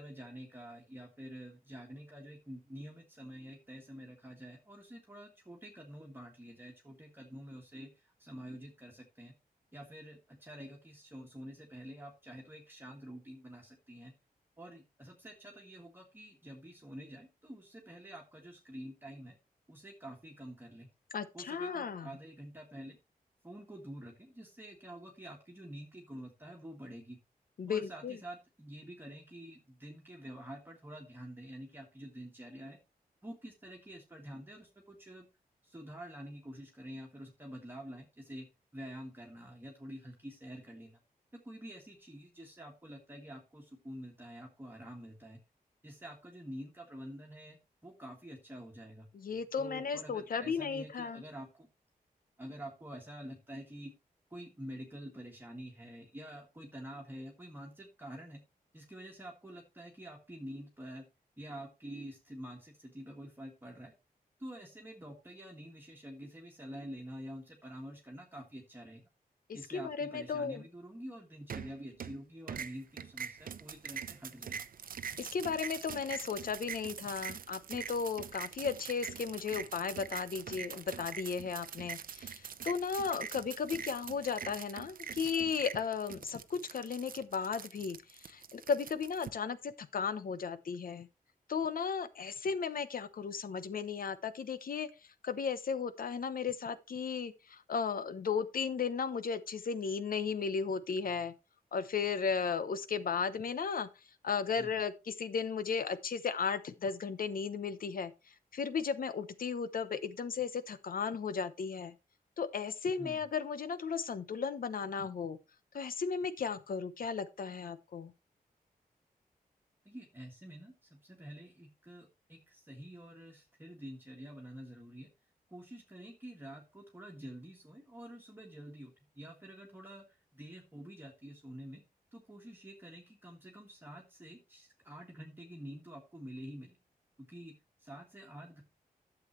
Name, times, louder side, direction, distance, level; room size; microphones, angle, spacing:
voice 1, 0.0-9.3 9.7-14.1 14.6-19.4 19.7-20.9 21.3-23.0 23.4-27.2 27.7-32.8 33.2-35.3 35.6-38.5 38.7-41.0 41.3-45.4 45.8-49.1 49.6-51.7 52.4-53.9 54.3-58.4 58.7-61.0 61.4-63.9 64.4-69.1 69.5-74.6 104.5-104.7 113.0-113.2 119.8-125.1 125.5-131.8 132.1-136.8 137.3-137.5 137.8-138.6, equal, 15° right, 1.7 m, -48 dB
voice 2, 21.1-22.1 27.6-28.2 49.1-51.2 69.5-70.6 75.2-91.1 91.5-94.9 95.2-101.3 101.7-103.9 104.2-111.9 112.4-115.4 115.7-118.1, left 6 dB, 70° left, 0.9 m, -35 dB
sound 1, 71.5-72.2 72.5-89.3, right 7 dB, 70° right, 0.7 m, -44 dB
12.0 x 7.2 x 3.2 m
wide cardioid pair, 140°, 15 cm